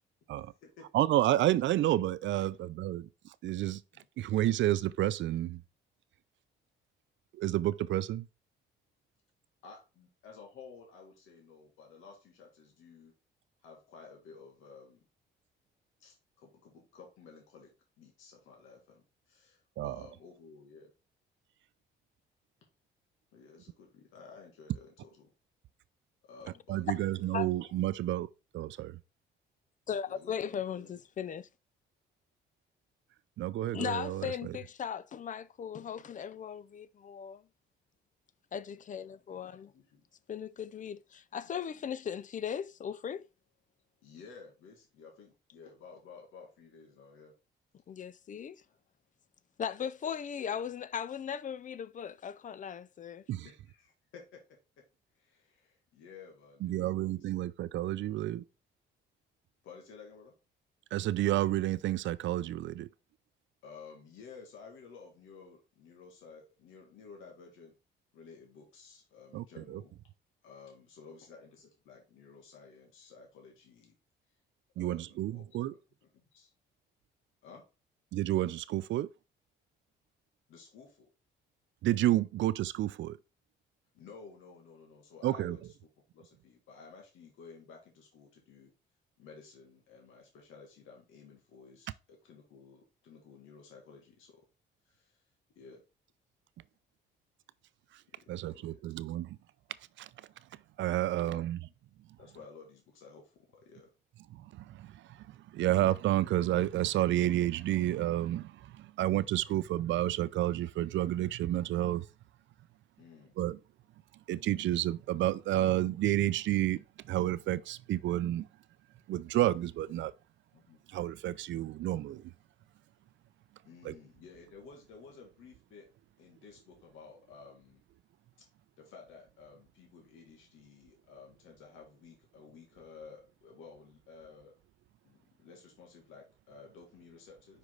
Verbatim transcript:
Uh, I don't know. I I, I know, but uh, about it. It's just when he says depressing. Is the book depressing? I, as a whole, I would say no, but the last two chapters do have quite a bit of um, couple, couple, couple melancholic beats. I can't lie, fam. But Uh, um, overall, yeah, but yeah, it's a good read. I, I enjoyed it in total. Uh, Um, do you guys know much about? Oh, sorry. So I was waiting for everyone to finish. No, go ahead. Go ahead. Now I was I'll ask saying big later. shout out to Michael, hoping everyone read more, educating everyone. It's been a good read. I swear we finished it in two days, all three. yeah, basically, I think yeah, about about about three days now. Yeah, Yeah, see? Like before you, I was I would never read a book. I can't lie, so yeah, man. Do It's y'all read it's. anything like psychology related? Pardon, say that again, brother. I said, do y'all read anything psychology related? Um, yeah, so I read a lot of neuro, neurosci, neuro, neurodivergent related books um, in Okay. Okay. general. Um, so obviously that intersects like neuroscience, psychology, You went to um, and a school whole for it? lot of different things. Huh? Did you went to school for it? The school for? Did you go to school for it? No, no, no, no, no. So Okay. I went to school for philosophy, but I'm actually going back into school to do medicine, and my specialty that I'm aiming for is a clinical clinical neuropsychology. So yeah, That's actually a pretty good one. I yeah. um That's why a lot of these books are helpful. But yeah. yeah, I hopped on because I, I saw the A D H D. Um, I went to school for biopsychology for drug addiction, mental health, Mm. but it teaches about uh, the A D H D, how it affects people in, with drugs, but not how it affects you normally. Like, Mm, yeah, there was there was a brief bit in this book about um, the fact that um, people with A D H D um, tend to have weak a weaker, well, uh, less responsive like uh, dopamine receptors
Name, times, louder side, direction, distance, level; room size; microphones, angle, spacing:
voice 1, 0.9-3.1 3.4-3.8 4.2-5.6 7.4-8.3 19.8-20.0 26.7-28.3 28.5-29.0 33.4-34.6 53.3-53.5 56.6-58.4 60.9-62.9 69.3-69.8 74.8-75.7 78.1-79.1 81.8-83.2 85.2-85.6 98.3-99.4 100.0-100.1 100.8-101.6 104.3-112.1 113.4-113.6 114.3-118.5 119.1-120.1 120.9-122.3 123.8-123.9, right 14 dB, 70° right, 0.4 m, -30 dB
voice 2, 9.6-13.1 13.6-15.0 16.0-17.7 18.0-20.9 23.3-25.3 26.2-27.1 30.1-31.0 39.3-40.0 44.0-47.3 48.6-48.8 53.4-54.4 54.8-54.9 55.1-57.3 59.6-60.3 63.6-67.7 68.1-69.9 70.4-73.9 74.8-76.5 77.4-77.6 80.5-81.1 83.9-85.8 86.1-88.7 89.2-94.4 94.9-95.2 95.6-95.8 98.2-98.9 101.1-101.4 102.2-103.9 113.0-113.3 120.5-120.8 123.6-125.9 126.2-127.8 128.4-128.5 128.8-134.5 135.0-137.6, left 5 dB, 90° left, 1.9 m, -54 dB
voice 3, 29.9-31.5 33.7-37.4 38.5-39.7 40.3-43.3 47.9-48.6 49.6-53.2, left 8 dB, 40° left, 0.5 m, -38 dB
5.4 x 5.0 x 3.8 m
cardioid pair, 90°, 20 cm